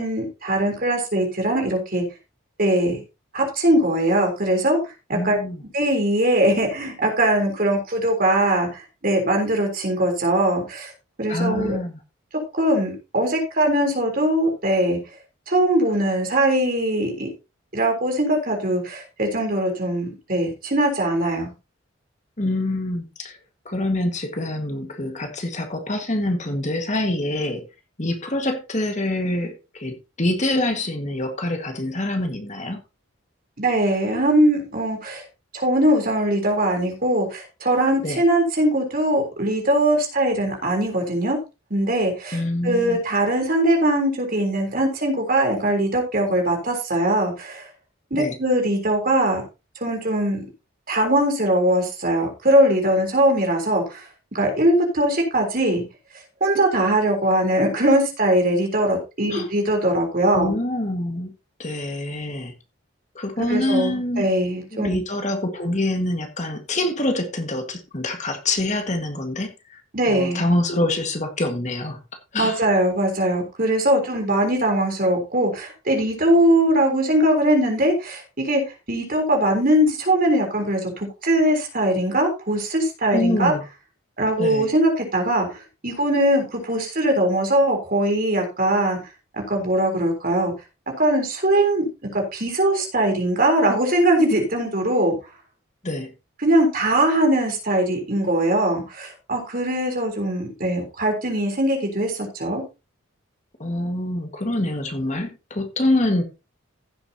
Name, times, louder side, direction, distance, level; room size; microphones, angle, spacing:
voice 1, 0.0-2.0 2.6-3.0 3.3-5.4 5.7-10.9 11.2-11.8 12.6-15.0 15.5-17.3 17.7-21.5 33.6-35.2 35.5-41.4 41.7-47.7 48.1-49.4 49.8-50.4 50.9-55.8 56.4-60.5 63.5-65.0 69.9-70.4 72.4-78.6 78.9-83.5 84.2-89.0 89.3-90.5 91.0-91.9 92.1-95.2 96.4-102.6, right 1 dB, 45° right, 3.6 m, -21 dB
voice 2, 5.1-5.6 11.3-12.0 22.4-23.4 23.7-27.6 28.0-32.8 38.0-38.2 42.3-43.0 48.1-48.4 59.3-59.5 60.3-61.3 61.6-62.5 63.2-64.3 64.7-69.8 70.1-72.0 72.3-72.6 83.1-83.6 84.4-84.7 95.8-96.1 103.6-106.2, left 1 dB, 35° left, 1.7 m, -25 dB
15.5 x 8.0 x 2.8 m
head